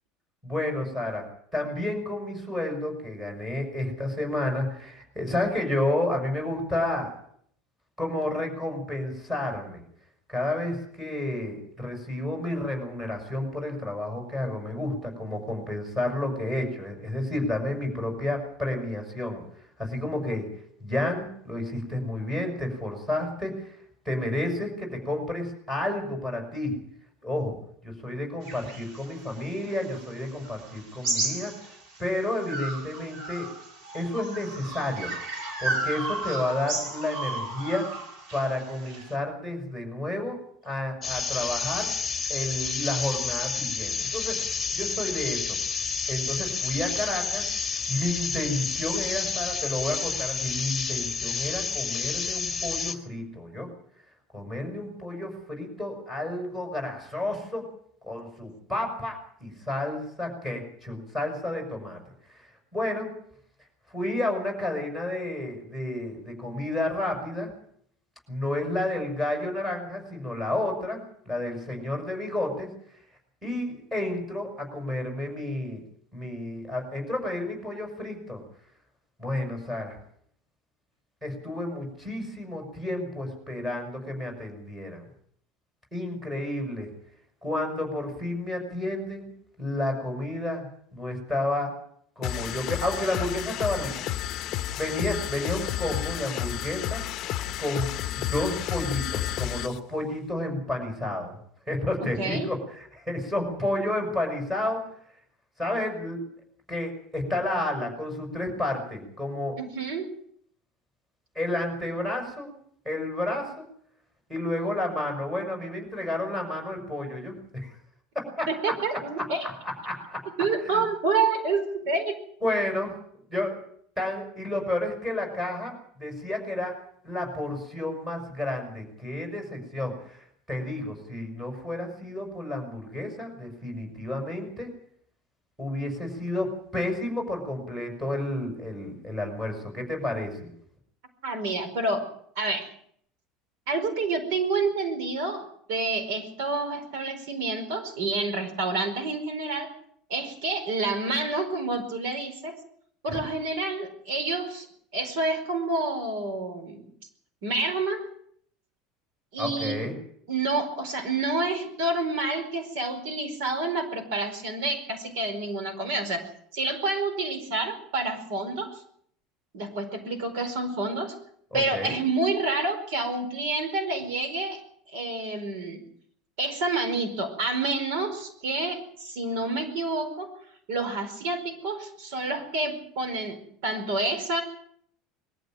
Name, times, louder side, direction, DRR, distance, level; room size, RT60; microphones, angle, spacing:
voice 1, 0.4-1.3 1.5-7.1 8.0-9.8 10.3-20.5 20.8-23.8 24.0-26.8 27.2-27.6 27.8-33.5 33.9-35.1 35.6-37.9 38.3-41.9 42.3-45.6 46.1-47.5 47.9-53.7 54.3-57.7 58.0-63.1 63.9-67.5 68.3-72.7 73.4-75.8 76.1-78.4 79.2-80.0 81.2-85.0 85.9-86.9 87.4-89.3 89.6-91.7 92.2-94.0 94.8-97.1 97.6-101.4 101.7-104.9 105.6-106.2 106.7-109.6 111.3-112.5 112.8-113.6 114.3-117.8 118.1-120.2 120.6-120.8 122.4-122.9 123.3-123.6 124.0-126.8 127.0-134.7 135.6-140.5 153.1-153.2 159.4-160.0 171.5-172.0, left 1 dB, 5° right, 1 dB, 6.3 m, -31 dB
sound 1, 28.4-32.0 32.4-39.1, right 2 dB, 45° right, 4.7 m, -34 dB
sound 2, 41.0-52.9, left 5 dB, 10° left, 2.2 m, -30 dB
sound 3, 92.2-99.8, left 12 dB, 35° left, 0.8 m, -31 dB
voice 2, 102.0-102.5 109.6-110.1 118.5-119.4 120.4-122.2 141.2-142.1 142.3-142.7 143.7-149.7 150.1-152.6 153.0-154.7 154.9-156.8 157.4-158.1 159.3-159.8 160.3-166.2 166.5-168.8 169.5-171.1 171.5-174.6 174.9-175.8 176.4-180.3 180.7-184.4, right 3 dB, 65° right, 8 dB, 4.8 m, -28 dB
22.5 x 14.5 x 9.1 m, 0.64 s
cardioid pair, 175°, 0 cm